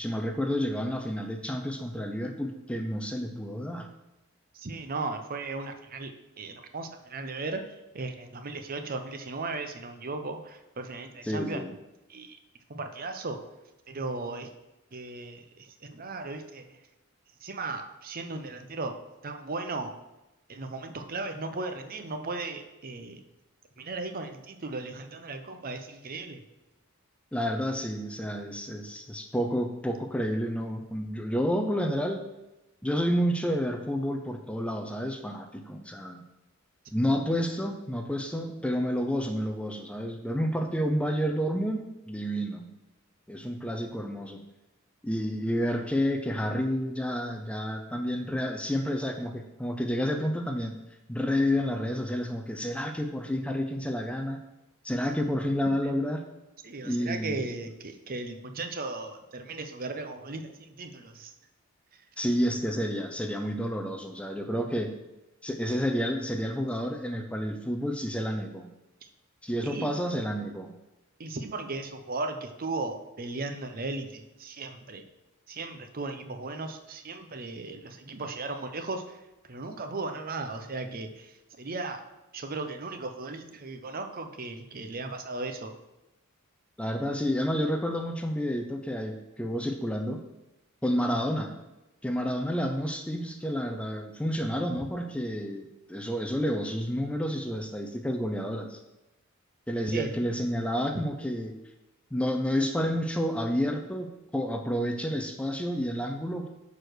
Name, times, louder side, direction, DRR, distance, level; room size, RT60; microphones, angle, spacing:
voice 1, 0.0-3.9 11.2-11.7 27.3-32.2 32.8-36.2 36.9-42.7 43.3-44.4 45.0-50.8 51.1-54.4 54.8-56.2 56.8-57.4 62.2-64.9 65.4-68.7 69.4-70.7 86.8-90.2 90.8-91.5 92.0-98.8 99.7-101.6 102.1-106.5, equal, 5° left, 5 dB, 0.5 m, -30 dB
voice 2, 4.5-6.1 6.4-11.6 12.1-12.4 12.7-13.4 13.9-14.5 14.9-16.8 17.4-20.0 20.5-23.2 23.8-26.4 55.8-56.0 56.6-61.3 61.9-62.0 69.0-69.1 69.6-69.9 71.2-75.0 75.5-79.2 79.5-82.1 82.3-85.7 99.9-100.1, right 3 dB, 40° right, 7 dB, 0.7 m, -36 dB
6.8 x 4.8 x 6.3 m, 0.98 s
head